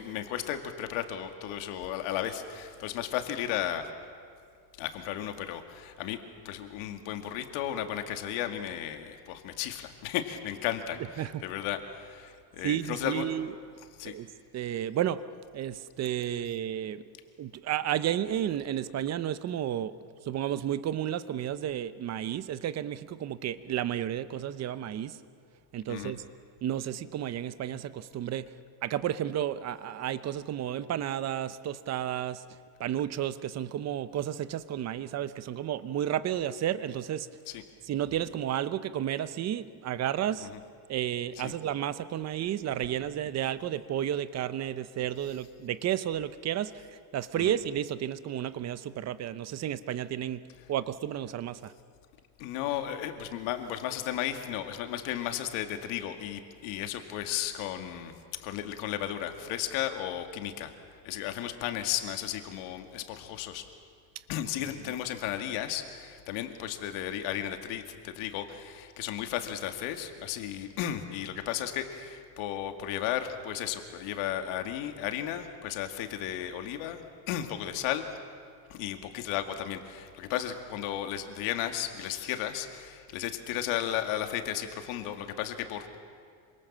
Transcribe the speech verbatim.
me cuesta pues, preparar todo, todo eso a la vez. Entonces es más fácil ir a, a comprar uno, pero a mí pues, un buen burrito, una buena quesadilla, a mí me, pues, me chifla, me encanta, de verdad. Sí, eh, sí, algo? sí. Este, bueno, este, allá en, en España no es como, supongamos, muy común las comidas de maíz. Es que acá en México como que la mayoría de cosas lleva maíz. Entonces, uh-huh. no sé si como allá en España se acostumbre. Acá, por ejemplo, a, a, hay cosas como empanadas, tostadas, panuchos, que son como cosas hechas con maíz, ¿sabes? Que son como muy rápido de hacer. Entonces, sí. si no tienes como algo que comer así, agarras... Uh-huh. Eh, sí. Haces la masa con maíz, la rellenas de, de algo, de pollo, de carne, de cerdo, de, lo, de queso, de lo que quieras, las fríes y listo, tienes como una comida súper rápida. No sé si en España tienen o acostumbran a usar masa. No, eh, pues, pues masas de maíz no, es más bien masas de, de trigo y, y eso pues con, con, con levadura fresca o química. Es que hacemos panes más así como esponjosos. Sí que tenemos empanadillas, también pues de, de harina de, tri, de trigo, que son muy fáciles de hacer, así, y lo que pasa es que por, por llevar, pues eso, lleva harina, pues aceite de oliva, un poco de sal y un poquito de agua también. Lo que pasa es que cuando les llenas y les cierras, les tiras al, al aceite así profundo, lo que pasa es que por,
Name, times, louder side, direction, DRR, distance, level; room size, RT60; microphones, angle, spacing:
voice 1, 0.0-3.9 4.8-6.2 6.4-13.3 14.0-14.1 25.9-26.1 37.5-37.6 40.4-40.6 41.4-41.5 47.4-47.5 52.4-60.7 61.0-63.7 64.3-78.1 78.7-86.0, left 11 dB, 85° left, 6 dB, 2.3 m, -34 dB
voice 2, 12.6-13.5 14.0-14.3 14.5-15.2 15.5-17.0 17.4-19.9 20.2-25.2 25.7-26.2 26.6-28.5 28.8-32.4 32.8-37.3 37.9-40.5 40.9-50.4 50.7-51.7, right 11 dB, 35° right, 14 dB, 0.7 m, -32 dB
27.0 x 25.5 x 7.4 m, 2.2 s
cardioid pair, 170°, 47 cm